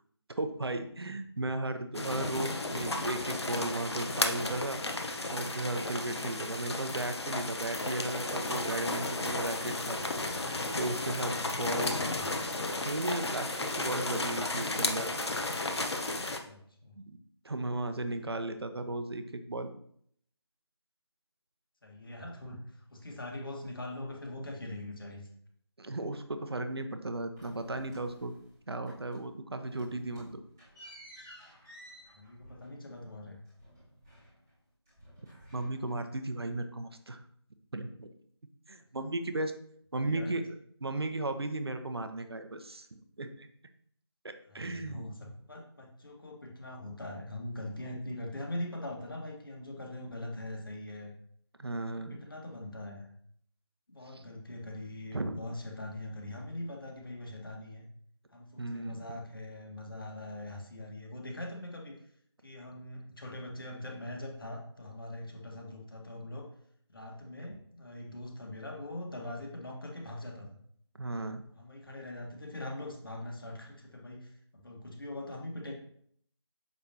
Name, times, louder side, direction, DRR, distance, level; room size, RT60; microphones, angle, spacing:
voice 1, 0.4-4.8 5.3-10.0 10.4-11.9 12.8-15.1 17.0-17.1 17.4-19.7 25.8-28.3 28.7-30.4 35.5-37.2 37.7-38.1 38.7-39.5 39.9-40.4 40.8-43.5 44.2-45.1 51.6-52.2 54.1-54.2 55.1-55.4 58.6-59.0 71.0-71.4, right 2 dB, 60° right, 8 dB, 0.7 m, -35 dB
sound 1, 1.9-16.4, left 2 dB, 65° left, 0.8 m, -34 dB
voice 2, 11.0-12.3 16.0-17.0 21.8-25.3 32.1-33.4 39.9-40.4 44.5-51.1 51.8-53.1 53.9-57.8 58.3-61.9 62.4-66.5 66.9-70.6 71.5-75.7, left 1 dB, 50° left, 0 dB, 1.5 m, -42 dB
sound 2, 27.3-28.6 28.8-29.3 29.6-34.6 34.8-36.1, equal, 10° right, 0.9 m, -54 dB
6.7 x 5.3 x 2.8 m, 0.66 s
figure-of-eight pair, 175°, 15 cm